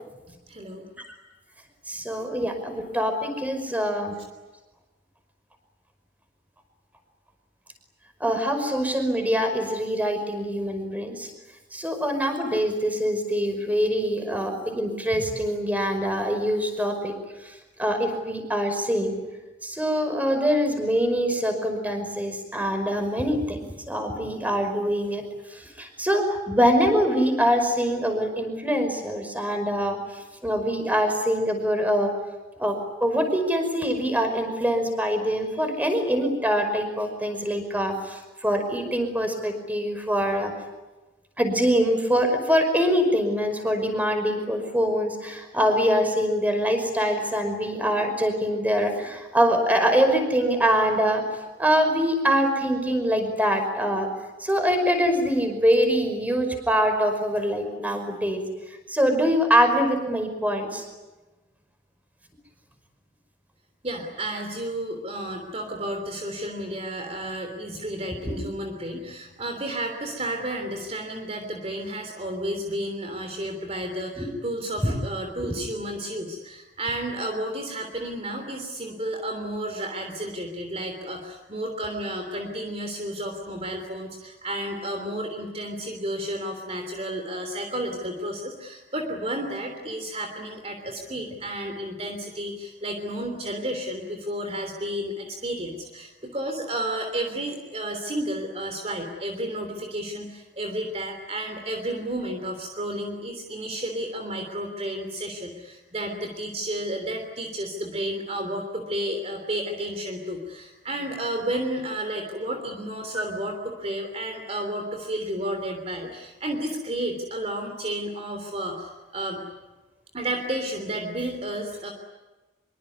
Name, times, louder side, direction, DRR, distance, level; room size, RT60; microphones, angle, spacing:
voice 1, 0.3-0.9 63.8-119.4 120.1-121.9, right 1 dB, 35° right, 4 dB, 3.4 m, -32 dB
voice 2, 1.9-4.2 8.2-11.3 11.7-17.1 17.4-17.5 17.8-19.2 19.6-25.2 25.5-30.0 30.4-32.1 32.6-40.5 41.4-51.2 51.6-54.1 54.4-58.4 58.9-60.8 74.2-74.3 74.8-74.9 113.2-113.3, equal, 10° right, 6 dB, 5.3 m, -24 dB
25.5 x 24.0 x 9.7 m, 1.1 s
head